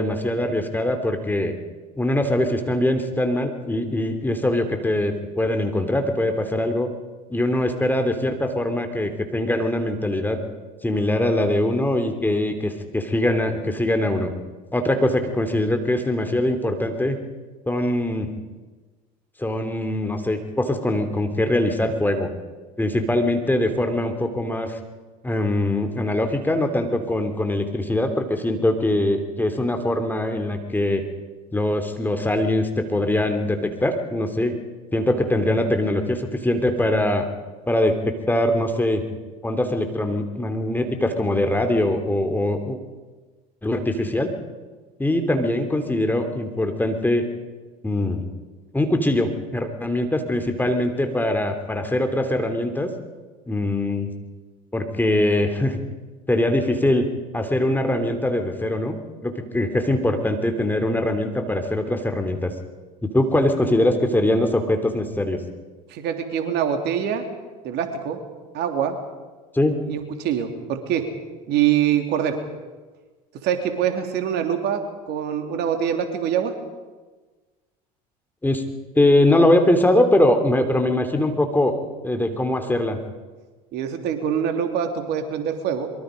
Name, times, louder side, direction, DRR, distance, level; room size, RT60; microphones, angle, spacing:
voice 1, 0.0-1.5 2.0-6.9 7.3-10.4 10.8-14.3 14.7-17.2 17.7-18.3 19.4-22.3 22.8-24.8 25.2-31.0 31.5-34.6 34.9-37.3 37.7-39.0 39.4-42.8 43.6-44.3 45.0-47.2 47.8-48.2 48.7-52.9 53.5-54.1 54.7-55.8 56.3-57.1 57.3-58.9 59.2-62.5 63.0-65.4 69.5-69.7 78.4-78.6 78.9-81.7 82.0-83.0, left 1 dB, 10° left, 6 dB, 3.1 m, -22 dB
voice 2, 65.9-67.2 67.6-68.2 68.5-69.0 69.9-71.0 71.5-72.4 73.4-74.8 75.1-76.5 83.7-85.9, right 9 dB, 55° right, 5 dB, 3.3 m, -24 dB
24.0 x 23.5 x 5.2 m, 1.3 s
hypercardioid pair, 75°, 20 cm